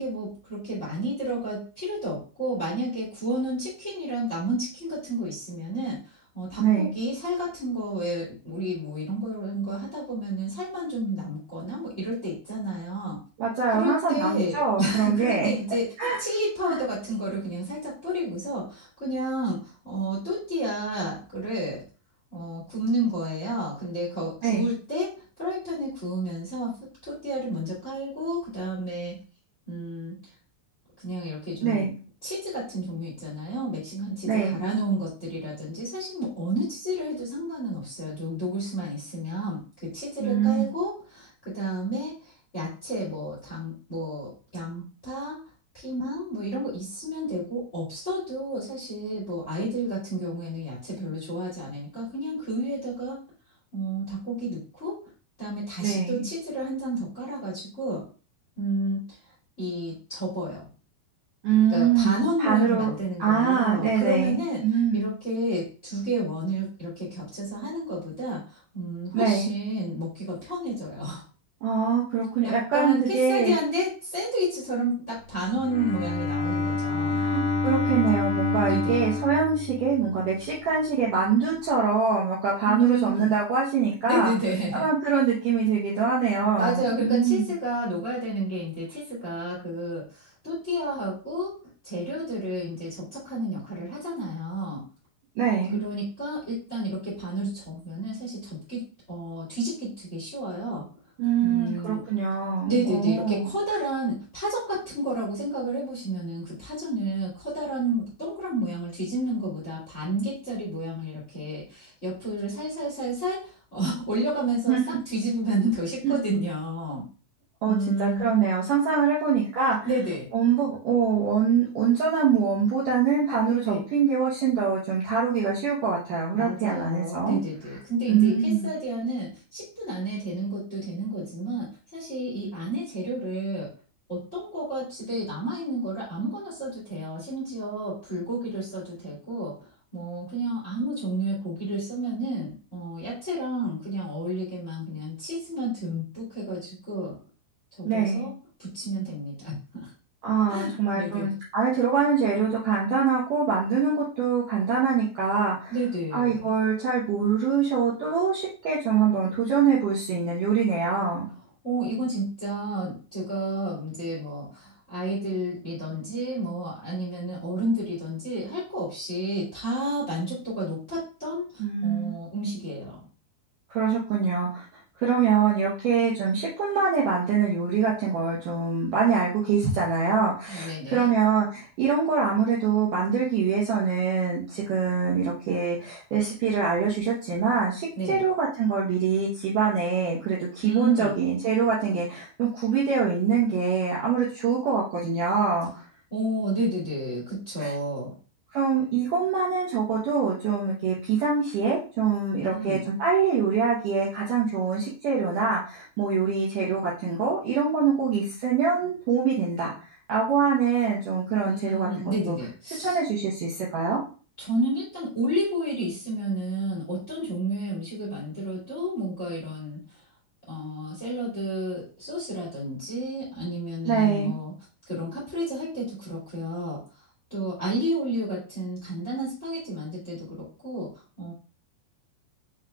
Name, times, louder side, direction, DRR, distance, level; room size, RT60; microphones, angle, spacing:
voice 1, 0.0-13.2 13.7-15.9 16.2-21.8 22.3-26.7 27.0-29.2 29.7-30.1 31.0-31.9 32.2-45.4 45.7-53.2 53.7-55.0 55.4-58.0 58.6-59.2 59.6-60.7 61.7-64.6 64.9-71.2 72.4-77.2 78.7-79.0 82.6-83.3 84.0-84.9 86.5-94.8 95.7-98.8 99.1-100.9 101.4-102.0 102.7-114.8 115.1-117.0 117.7-118.2 119.8-120.3 123.6-123.8 126.4-133.7 134.1-139.6 139.9-147.2 147.8-148.3 148.6-149.9 150.5-151.3 155.7-156.5 161.6-173.0 180.5-181.1 188.0-188.2 190.6-191.2 196.1-198.1 202.5-202.8 211.4-213.0 214.4-219.8 220.5-224.5 224.9-226.8 227.3-231.3, right 1 dB, 25° left, -5 dB, 1.8 m, -31 dB
voice 2, 13.4-15.5 16.0-16.2 16.7-16.8 24.4-24.7 31.6-31.9 34.3-34.6 40.2-40.7 55.8-56.2 61.4-62.9 63.2-64.3 64.6-65.1 69.1-69.5 71.6-73.5 77.2-84.3 84.7-87.5 95.4-95.8 101.2-103.5 114.7-114.8 116.0-116.2 117.6-119.8 120.3-127.4 128.1-128.7 147.9-148.2 150.2-155.7 156.1-161.3 171.6-172.1 173.7-174.6 175.0-195.8 197.6-197.7 198.5-209.7 210.1-212.4 212.8-214.0 223.9-224.4, right 6 dB, 70° right, -5 dB, 2.1 m, -24 dB
Bowed string instrument, 75.5-80.4, left 3 dB, 75° left, 2.3 m, -28 dB
6.3 x 3.6 x 2.3 m, 0.36 s
omnidirectional pair, 4.9 m